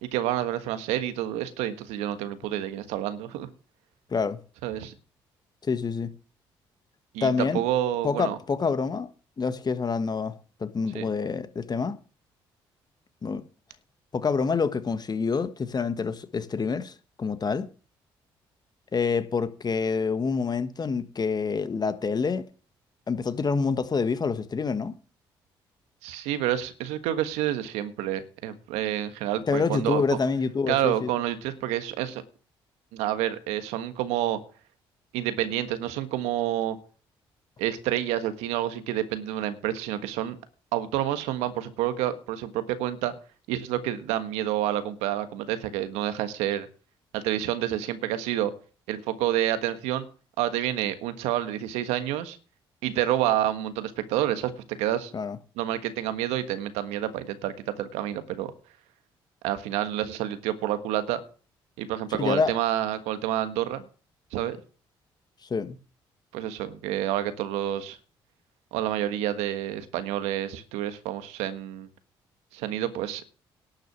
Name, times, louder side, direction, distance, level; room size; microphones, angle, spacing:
voice 1, 0.0-3.5 4.6-4.9 7.1-8.4 10.9-11.1 26.0-30.0 30.7-32.2 32.9-34.4 35.1-36.8 37.6-40.4 40.7-43.1 43.5-46.7 47.1-48.5 48.9-50.1 50.4-52.4 52.8-55.1 55.6-58.5 59.4-61.2 61.8-63.8 64.3-64.6 66.3-68.0 68.7-71.9 72.5-73.2, right 12 dB, 85° right, 1.4 m, -28 dB
voice 2, 4.1-4.4 5.6-6.1 7.2-7.6 8.0-9.1 9.4-12.0 13.2-13.4 14.1-17.7 18.9-22.5 23.1-24.9 29.5-31.1 55.1-55.4 62.1-62.5 65.5-65.8, left 5 dB, 40° left, 1.5 m, -27 dB
11.5 x 6.6 x 7.4 m
supercardioid pair, 60°, 11 cm